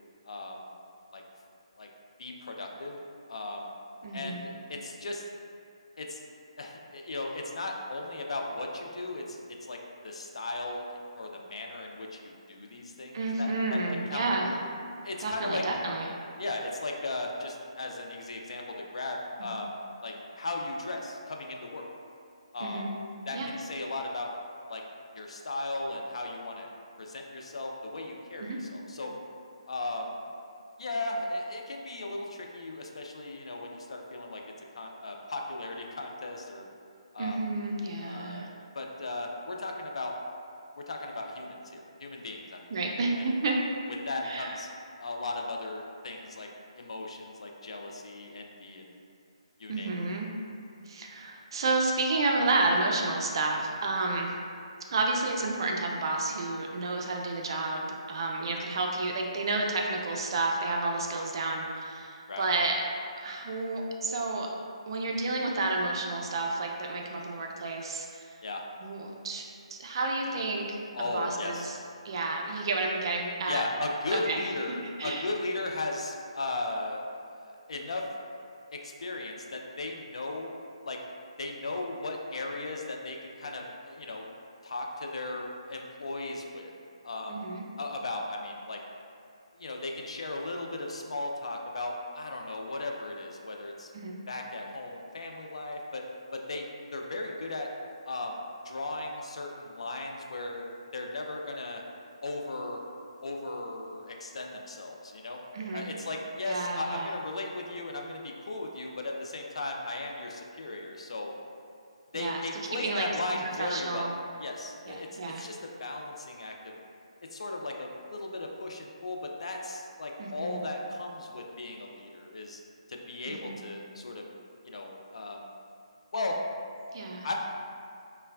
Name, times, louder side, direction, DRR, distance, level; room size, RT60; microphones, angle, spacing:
voice 1, 0.2-0.6 1.1-1.2 1.8-1.9 2.2-3.0 3.3-3.7 4.1-5.2 6.0-6.2 6.6-9.8 10.0-14.6 15.0-15.6 16.4-21.8 22.5-22.9 23.3-24.3 24.7-24.8 25.1-26.7 27.0-29.1 29.7-30.2 30.8-34.4 34.8-36.6 37.1-37.4 38.0-40.2 40.8-42.7 43.1-43.2 44.0-44.7 45.0-46.5 46.8-48.9 49.6-49.9 62.3-62.5 68.4-68.6 70.9-71.7 73.5-78.1 78.7-80.5 80.8-81.0 81.4-84.3 84.6-86.7 87.0-87.5 87.8-88.8 89.5-93.9 94.3-96.0 96.3-96.6 96.9-97.7 98.1-101.8 102.2-102.8 103.2-105.4 105.7-111.3 112.1-114.1 114.4-116.7 117.3-122.6 122.9-124.3 124.6-125.5 126.1-126.4 127.2-127.3, left 2 dB, 65° left, 1 dB, 0.3 m, -36 dB
voice 2, 4.0-4.4 13.1-14.5 15.2-16.1 19.4-19.5 22.6-22.9 23.3-23.5 28.4-28.6 37.2-38.5 42.7-43.6 44.2-44.6 49.7-50.3 50.8-54.4 54.9-62.8 63.2-64.5 64.9-68.4 68.8-71.8 72.0-73.6 74.1-74.5 75.0-75.3 87.3-87.6 93.9-94.2 105.5-105.9 106.4-107.1 112.1-112.4 112.8-113.1 113.6-114.1 114.9-115.4 120.2-120.6 123.4-123.6 126.9-127.3, right 2 dB, 50° right, 0 dB, 0.3 m, -31 dB
3.0 x 2.1 x 2.3 m, 2.4 s
figure-of-eight pair, 145°, 3 cm